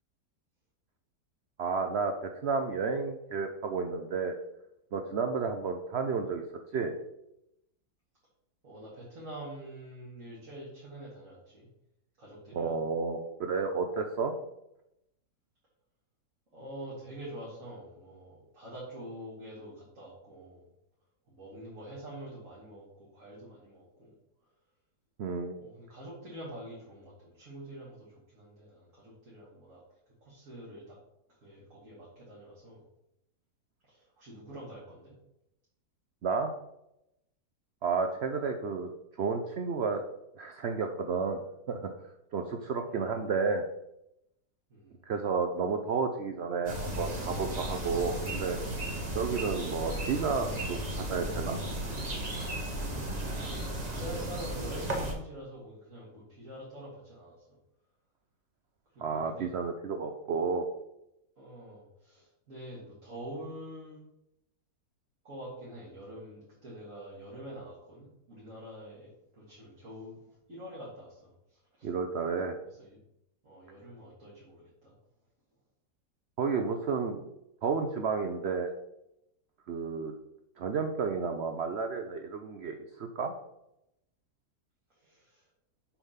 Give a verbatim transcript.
아, 나 베트남 여행 계획하고 있는데, 너 지난번에 한번 다녀온 적 있었지? 어, 나 베트남을 제일 최근에 다녀왔지. 가족들이랑. 어, 그래, 어땠어? 어, 되게 좋았어. 뭐, 바다 쪽에도 갔다 왔고, 뭐 먹는 거 해산물도 많이 먹었고, 과일도 많이 먹었고. 음, 어, 근데 가족들이랑 가기 좋은 것 같아. 뭐 친구들이랑 가도 좋긴 한데, 나는 가족들이랑 워낙 그 코스를 딱 그게, 거기에 맞게 다녀와서. 혹시 누구랑 갈 건데? 나? 아, 최근에 그 좋은 친구가 생겼거든. 좀 쑥스럽긴 어, 한데, 음, 그래서 너무 더워지기 전에 한번 가볼까 하고, 근데 여기는 뭐 비가 좀 받아야 되나? 비자에 따라 여행 목적지라서 거기 그냥 뭐 비자로 따라 받진 않았어. 그리고 아, 근데 비자는 필요가 없고, 어, 네, 뭐 더울 것 같긴 해. 여름 그때 내가 여름에 나갔거든. 우리나라로 치면 겨우 일월에 갔다 왔어. 일월 달에. 그래서 이- 어, 여름은 어떨지 모르겠다. 거기 무슨 더운 지방인데, 그 전염병이나 뭐 말라리아나 이런 게 있을까?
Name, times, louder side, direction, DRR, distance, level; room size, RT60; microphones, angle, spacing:
voice 1, 1.6-4.3 4.9-6.4 6.7-7.0 12.5-14.3 25.2-25.6 36.2-36.5 37.8-38.9 39.2-40.0 40.4-41.4 41.7-41.9 42.3-43.6 45.1-48.6 49.1-51.6 59.0-60.7 71.8-72.6 76.4-77.3 77.6-78.7 79.7-80.1 80.6-83.3, right 5 dB, 75° right, 5 dB, 0.6 m, -31 dB
voice 2, 8.6-11.7 12.2-12.8 16.5-20.6 21.3-24.2 25.6-29.8 30.2-31.0 31.3-32.8 33.8-35.1 42.9-43.3 44.7-45.0 53.5-57.3 58.9-59.7 61.4-64.0 65.2-71.9 72.7-73.0 73.4-74.9 85.0-85.5, right 1 dB, 50° right, -7 dB, 2.2 m, -46 dB
sound 1, 46.7-55.1, right 1 dB, 30° right, 1.1 m, -35 dB
7.0 x 3.6 x 5.7 m, 0.84 s
omnidirectional pair, 1.8 m